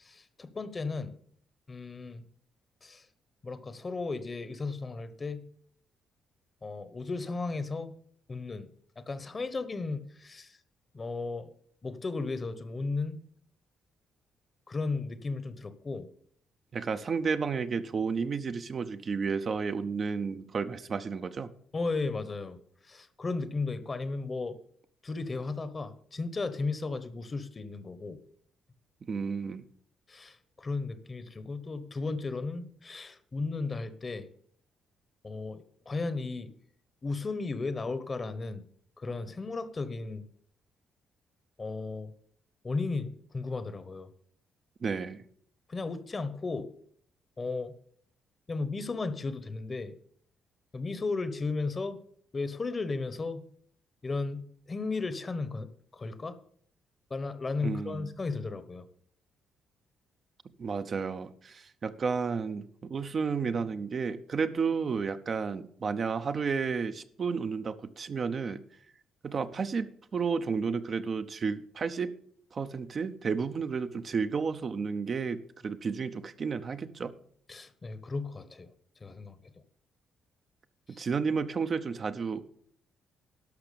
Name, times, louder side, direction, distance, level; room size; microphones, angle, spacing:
voice 1, 0.0-1.1 1.7-2.2 2.8-3.1 3.4-5.5 6.6-7.9 8.3-8.7 9.0-10.6 10.9-11.5 11.8-13.2 14.7-16.1 21.7-22.6 22.8-24.6 25.0-28.2 30.1-34.3 35.2-36.5 37.0-38.6 39.0-40.3 41.6-42.1 42.6-44.1 45.7-46.7 47.4-47.7 48.5-49.9 50.7-52.0 52.3-53.4 54.0-56.4 57.1-58.9 77.5-78.7 79.0-79.4 80.9-81.0, left 3 dB, 30° left, 1.0 m, -35 dB
voice 2, 16.7-21.5 29.1-29.7 44.8-45.2 57.6-58.1 60.6-68.6 69.2-72.1 72.5-77.2 80.9-82.5, right 5 dB, 45° right, 0.7 m, -32 dB
12.0 x 5.9 x 6.9 m
cardioid pair, 90°, 0 cm